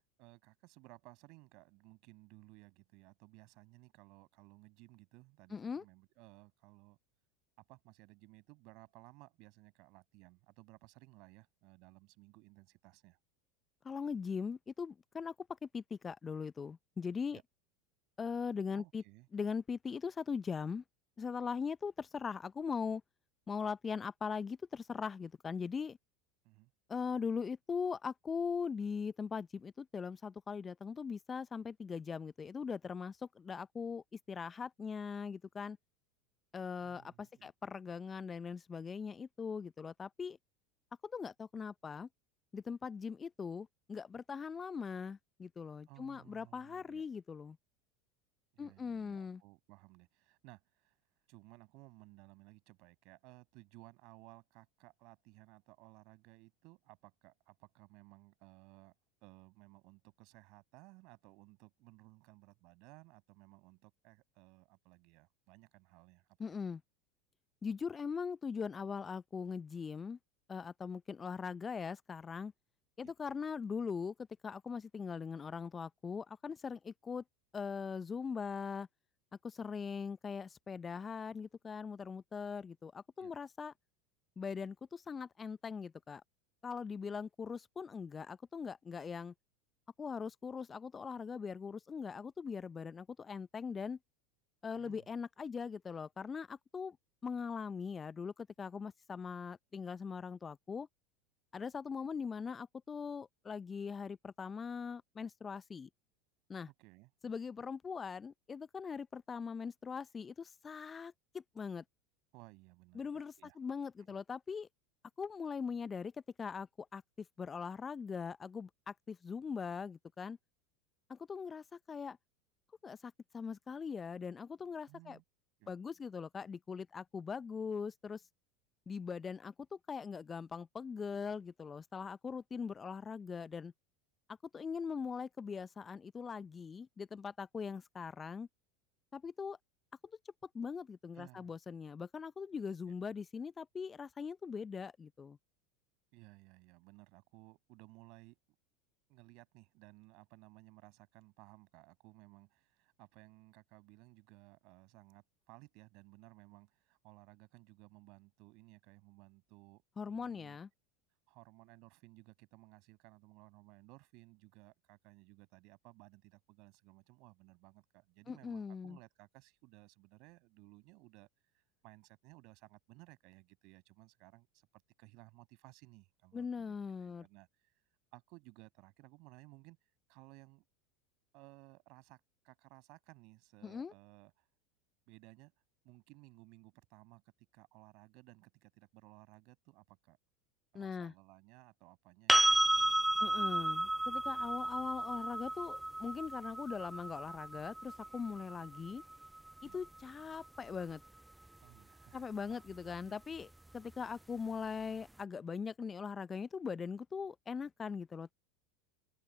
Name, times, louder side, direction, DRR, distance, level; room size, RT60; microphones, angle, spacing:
voice 1, 0.2-7.0 7.7-13.2 17.3-17.4 18.7-19.5 26.4-26.7 36.8-37.5 45.9-47.0 48.5-51.0 51.3-58.9 59.2-66.4 73.0-73.1 83.2-83.3 94.8-95.1 106.6-107.3 112.3-113.6 114.0-114.1 124.9-125.2 125.6-125.7 141.1-141.6 142.9-143.0 146.1-148.4 149.1-160.6 161.3-171.3 171.5-177.7 178.1-179.8 180.1-180.6 181.3-184.5 185.1-185.5 185.8-187.2 187.5-190.2 190.7-193.4 199.6-199.8 201.6-203.2, right 26 dB, 55° right, 6.7 m, -59 dB
voice 2, 5.5-5.8 13.8-15.3 15.6-17.4 18.2-19.0 19.3-20.8 21.2-23.0 23.5-26.0 26.9-35.8 36.5-40.4 41.0-42.1 42.5-47.6 48.6-49.4 66.4-66.8 67.6-70.2 70.5-72.5 73.0-74.1 74.4-77.2 77.5-78.9 79.4-83.7 84.4-86.2 86.6-89.3 90.0-94.0 94.6-97.0 97.2-100.9 101.5-105.9 106.5-106.7 107.2-111.8 113.0-114.7 115.2-116.1 116.4-117.0 117.4-120.4 121.1-122.2 122.8-125.2 125.7-128.2 128.9-133.7 134.5-138.5 139.1-139.6 140.5-145.4 160.0-160.7 168.3-169.0 176.3-177.2 183.6-183.9 190.7-191.1 193.2-199.0 199.6-201.0 202.1-203.5 203.7-208.3, left 6 dB, 25° left, 0.8 m, -41 dB
sound 1, 192.3-200.1 202.9-203.0, right 1 dB, 5° right, 0.3 m, -33 dB
open air
figure-of-eight pair, 80°, 0 cm